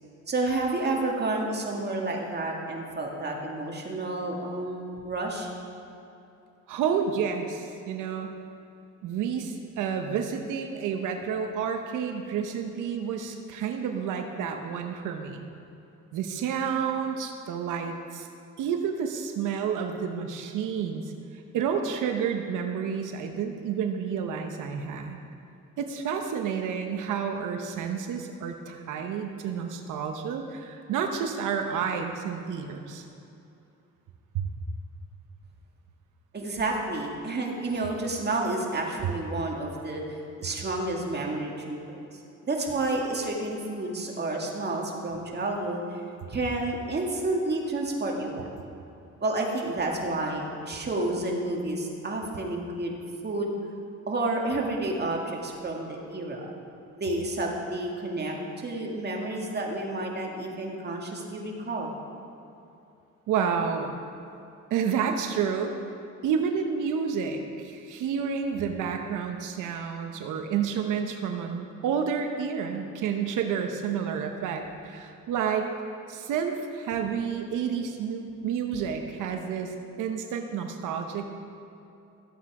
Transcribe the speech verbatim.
So have you ever gone somewhere like that and felt that emotional um, rush? Oh, yes, you know, vis- uh, visiting a retro arcade recently was kind of like that one for me. The sounds, the lights, even the smell of the machines, it all triggered memories I didn't even realize I had. It's fascinating how our senses are tied to nostalgia, not just our eyes and ears. Exactly. And you know, the smell is actually one of the strongest memory triggers. That's why certain foods or smells from childhood can instantly transport you back. Well, I think that's why shows and movies often include food or everyday objects from the era. They subtly connect to memories that we might not even consciously recall. Wow, that's true. Even in music, hearing the background sounds or instruments from an older era can trigger a similar effect. Like synth heavy eighties mu- music has this instant nostalgic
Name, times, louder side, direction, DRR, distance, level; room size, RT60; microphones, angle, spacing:
voice 1, 0.3-5.5 36.3-40.0 40.4-46.0 46.3-48.5 49.2-52.9 53.2-53.5 54.1-56.5 57.0-61.9, right 2 dB, 35° right, 0 dB, 2.2 m, -30 dB
voice 2, 6.7-8.3 9.0-15.5 16.1-18.3 18.6-21.0 21.5-25.2 25.8-33.0 34.3-34.4 63.3-63.9 64.7-65.7 66.2-75.7 76.1-79.7 80.0-81.3, right 7 dB, 85° right, 5 dB, 0.9 m, -30 dB
14.0 x 8.2 x 4.9 m, 2.8 s
cardioid pair, 90°, 30 cm